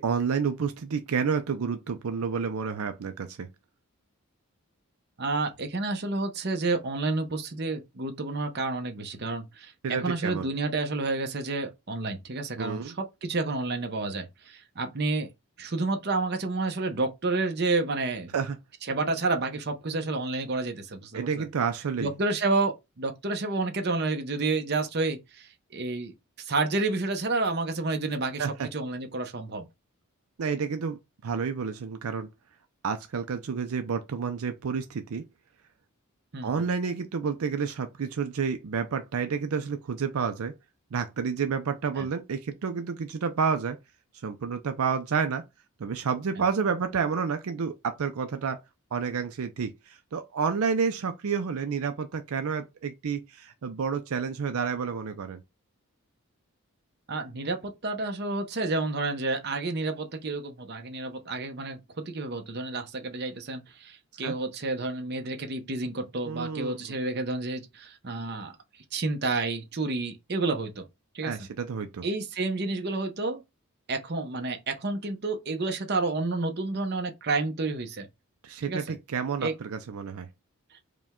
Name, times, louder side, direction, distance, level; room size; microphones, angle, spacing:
voice 1, 0.0-3.5 9.8-10.5 12.6-13.0 18.3-18.6 21.1-22.1 28.4-28.7 30.4-32.3 32.8-35.2 36.4-40.5 40.9-43.8 44.2-45.4 45.8-48.6 48.9-55.4 64.2-64.3 66.3-66.8 71.2-72.0 78.4-80.3, right 6 dB, 80° right, 0.5 m, -30 dB
voice 2, 5.2-15.3 15.6-18.3 18.9-21.5 22.0-26.1 26.4-29.7 36.3-36.6 42.0-42.1 57.1-61.8 62.1-68.5 68.9-70.9 71.1-71.4 72.0-73.4 73.9-78.1 78.7-78.8 79.4-79.5, right 3 dB, 50° right, 0.8 m, -30 dB
4.9 x 2.2 x 3.6 m
head